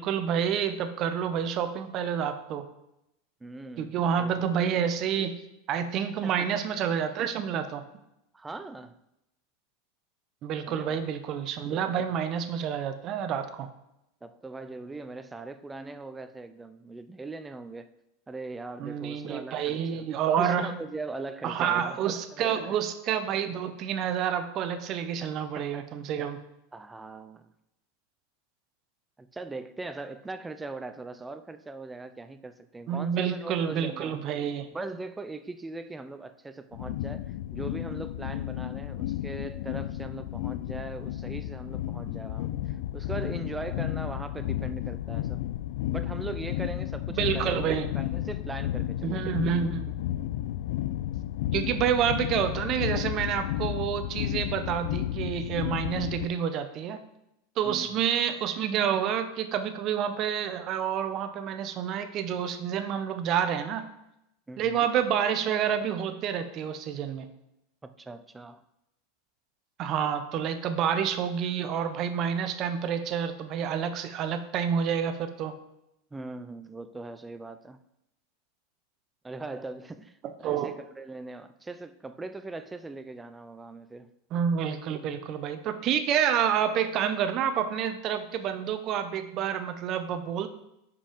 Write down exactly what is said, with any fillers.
बिल्कुल भाई, तब कर लो भाई शॉपिंग पहले तो आप तो। हम्म। क्योंकि वहां पे तो भाई ऐसे ही आई थिंक माइनस में चला जाता है शिमला तो। हाँ। बिल्कुल भाई बिल्कुल, शिमला भाई माइनस में चला जाता है रात को। तब तो भाई जरूरी है, मेरे सारे पुराने हो गए थे एकदम, मुझे नए लेने होंगे। अरे यार देखो, नहीं उसका नहीं अलग खर्चा, भाई, और उसका मुझे अब अलग खर्चा हाँ करना उसका पड़ेगा। उसका भाई दो तीन हजार आपको अलग से लेके चलना पड़ेगा कम से कम। हाँ। अच्छा देखते हैं, सब इतना खर्चा हो रहा है, थोड़ा सा और खर्चा हो जाएगा, क्या ही कर सकते हैं, कौन सा में रोक बिल्कुल तो सकते बिल्कुल हैं। भाई। बस देखो, एक ही चीज है कि हम लोग अच्छे से पहुंच जाए, जो भी हम लोग प्लान बना रहे हैं उसके तरफ से हम लोग पहुंच जाए, उस सही से हम लोग पहुंच जाए वहाँ। उसके बाद एंजॉय करना वहां पे डिपेंड करता है सब। बट हम लोग ये करेंगे, सब कुछ बिल्कुल पहले भाई। पहले से प्लान करके हम्म चलेंगे। हम्म, हम्म। क्योंकि भाई वहां पे क्या होता है ना कि जैसे मैंने आपको वो चीजें बता दी कि माइनस डिग्री हो जाती है। तो हम्म। उसमें उसमें क्या होगा कि कभी कभी वहां पे, और वहां पे मैंने सुना है कि जो सीजन में हम लोग जा रहे हैं ना, हम्म। लेकिन हम्म। वहां पे बारिश वगैरह भी होते रहती है उस सीजन में। अच्छा अच्छा। हाँ तो लाइक बारिश होगी और भाई माइनस टेम्परेचर, तो भाई अलग से अलग टाइम हो जाएगा फिर तो। हम्म हम्म, वो तो है, सही बात है। अरे भाई तब तो ऐसे कपड़े लेने, अच्छे से कपड़े तो फिर अच्छे से लेके जाना होगा हमें फिर। हम्म, बिल्कुल बिल्कुल भाई, तो ठीक है। आ, आप एक काम करना, आप अपने तरफ के बंदों को आप एक बार मतलब बोल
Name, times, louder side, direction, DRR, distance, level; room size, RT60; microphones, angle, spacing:
voice 1, 0.0-2.6 3.8-5.3 5.7-7.8 10.4-13.7 18.8-20.7 21.4-26.4 32.9-34.7 47.2-47.9 49.0-49.9 51.5-57.0 57.6-63.9 64.6-67.3 69.8-75.5 80.4-80.7 84.3-90.5, right 8 dB, 45° right, 9 dB, 0.7 m, -28 dB
voice 2, 3.4-4.4 6.2-6.5 8.3-9.0 10.6-11.1 14.2-17.9 18.3-20.0 20.4-22.0 22.3-22.8 25.2-26.0 26.7-27.5 29.2-34.2 34.7-45.4 45.9-47.6 47.9-49.4 57.6-58.1 64.5-64.9 67.8-68.6 76.1-77.8 79.2-84.1, right 3 dB, 15° right, 11 dB, 0.5 m, -40 dB
sound 1, 36.7-56.2, left 13 dB, 70° left, 0.3 m, -32 dB
5.4 x 5.1 x 5.1 m, 0.85 s
hypercardioid pair, 100°, 0 cm